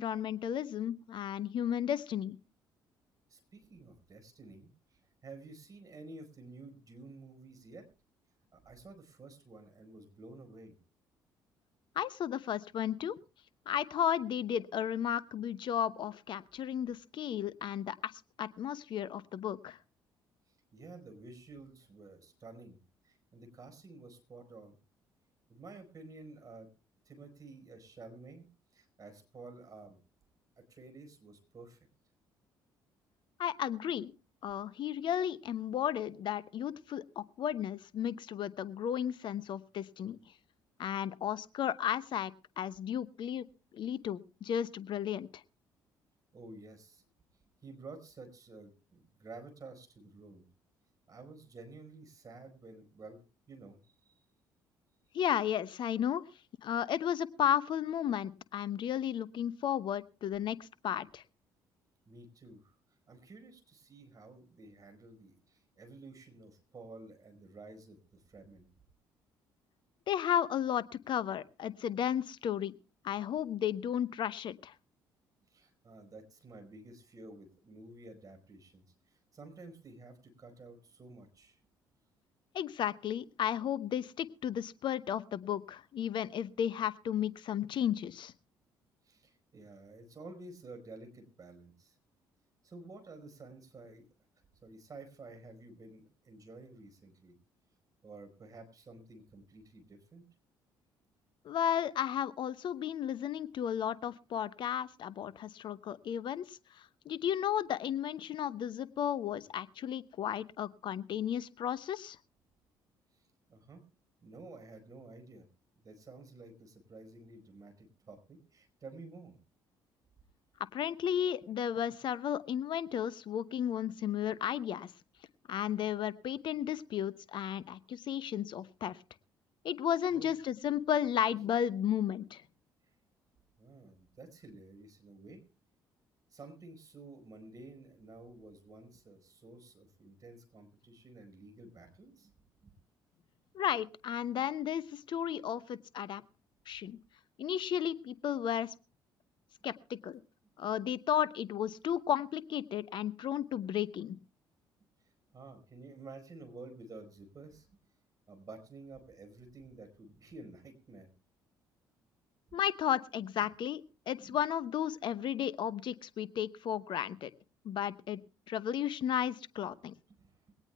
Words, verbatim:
environmentalism, and human destiny. Speaking of destiny, have you seen any of the new Dune movies yet? Uh, I saw the first one and was blown away. I saw the first one too. I thought they did a remarkable job of capturing the scale and the as- atmosphere of the book. Yeah, the visuals were stunning and the casting was spot on. In my opinion, uh, Timothy uh, Chalamet as Paul um, Atreides was perfect. I agree. Uh, he really embodied that youthful awkwardness mixed with a growing sense of destiny. And Oscar Isaac as Duke Le- Leto, just brilliant. Oh, yes. He brought such uh, gravitas to the role. I was genuinely sad when, well, you know, Yeah, yes, I know. Uh, it was a powerful moment. I'm really looking forward to the next part. me too. I'm curious to see how they handle the evolution of Paul and the rise of the Fremen. They have a lot to cover. It's a dense story. I hope they don't rush it. Uh, that's my biggest fear with movie adaptations. Sometimes they have to cut out so much. Exactly. I hope they stick to the spirit of the book, even if they have to make some changes. Yeah, it's always a delicate balance. So, what other science fi, sorry, sci-fi have you been enjoying recently, or perhaps something completely different? Well, I have also been listening to a lot of podcasts about historical events. Did you know the invention of the zipper was actually quite a continuous process? Uh huh. No, I had no idea. That sounds like a surprisingly dramatic topic. Tell me more. Apparently, there were several inventors working on similar ideas, and there were patent disputes and accusations of theft. It wasn't Oh, just a simple light bulb movement. ah, that's hilarious in a way. Something so mundane now was once a source of intense competition and legal battles. Right, and then there's the story of its adaptation. Initially, people were s- skeptical. Uh, they thought it was too complicated and prone to breaking. Ah, can you imagine a world without zippers? Uh, buttoning up everything, that would be a nightmare. My thoughts exactly. It's one of those everyday objects we take for granted, but it revolutionized clothing.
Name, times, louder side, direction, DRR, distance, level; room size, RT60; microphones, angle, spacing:
voice 1, 0.0-2.4 12.0-13.2 13.7-19.8 33.4-34.1 34.4-40.2 40.8-43.5 43.7-45.4 55.1-56.2 56.6-61.2 70.1-72.7 73.0-74.7 82.5-88.3 101.4-112.2 120.7-124.9 125.5-129.0 129.6-132.4 143.5-146.2 146.7-147.0 147.4-148.7 149.6-150.2 150.6-154.2 162.5-163.8 164.1-167.3 167.6-168.2 168.5-169.9, left 9 dB, 50° left, 19 dB, 0.8 m, -34 dB
voice 2, 3.3-7.9 8.5-10.7 20.5-22.8 23.0-24.8 25.5-26.7 27.0-28.5 28.7-30.0 30.6-31.8 46.3-47.0 47.6-50.5 51.1-53.2 53.5-54.2 62.1-68.7 75.5-81.6 89.0-92.0 92.6-94.1 94.6-97.4 98.0-100.2 113.1-113.8 114.2-115.5 115.8-119.4 130.1-130.3 133.6-135.4 136.3-142.8 155.3-157.8 158.3-161.1 162.5-162.6 163.4-163.5 164.2-164.4 170.1-170.4, right 3 dB, 35° right, 6 dB, 4.6 m, -52 dB
22.0 x 18.0 x 2.3 m, 0.32 s
figure-of-eight pair, 50°, 10 cm